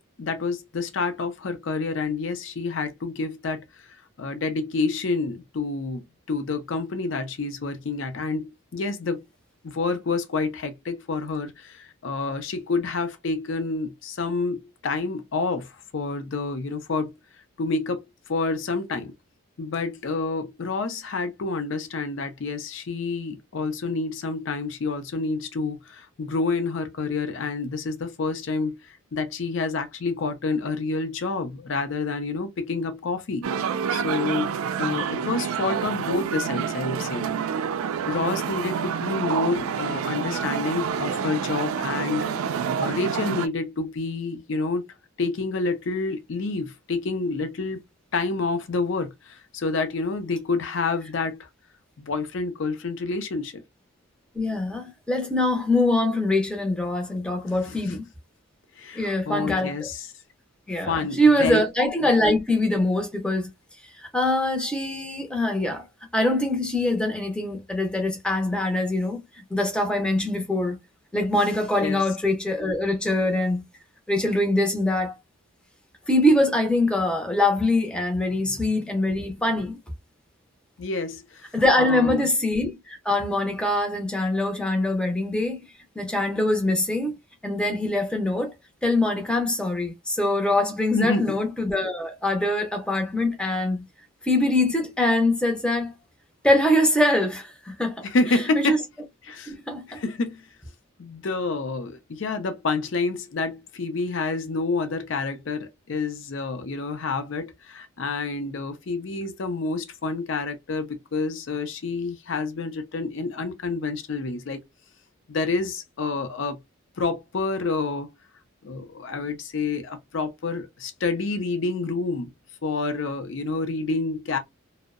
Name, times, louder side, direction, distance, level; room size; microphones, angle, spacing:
voice 1, 0.2-3.6 4.2-6.0 6.3-9.2 9.6-17.1 17.6-18.0 18.3-19.1 19.6-28.8 29.1-33.5 33.9-34.5 34.8-37.3 38.1-44.9 45.2-47.8 48.1-51.5 52.0-53.6 57.7-58.0 58.8-60.1 60.9-61.6 62.0-62.1 71.8-72.0 78.5-78.6 80.8-81.5 81.8-82.3 90.9-91.4 98.0-98.8 99.2-99.5 99.9-100.5 101.0-114.6 115.3-116.6 117.0-118.1 118.6-122.3 122.6-124.4, left 3 dB, 60° left, 0.5 m, -28 dB
sound 1, 33.4-43.5, right 7 dB, 90° right, 0.3 m, -28 dB
voice 2, 54.3-58.1 58.9-59.9 60.7-63.5 64.0-65.9 66.1-69.2 69.5-70.8 71.1-73.6 74.1-75.2 76.1-79.8 81.5-85.6 86.0-87.1 87.4-88.5 88.8-93.8 94.2-96.0 96.4-98.1 98.5-98.8 99.5-100.0, left 1 dB, 5° left, 0.5 m, -23 dB
2.6 x 2.0 x 2.3 m
head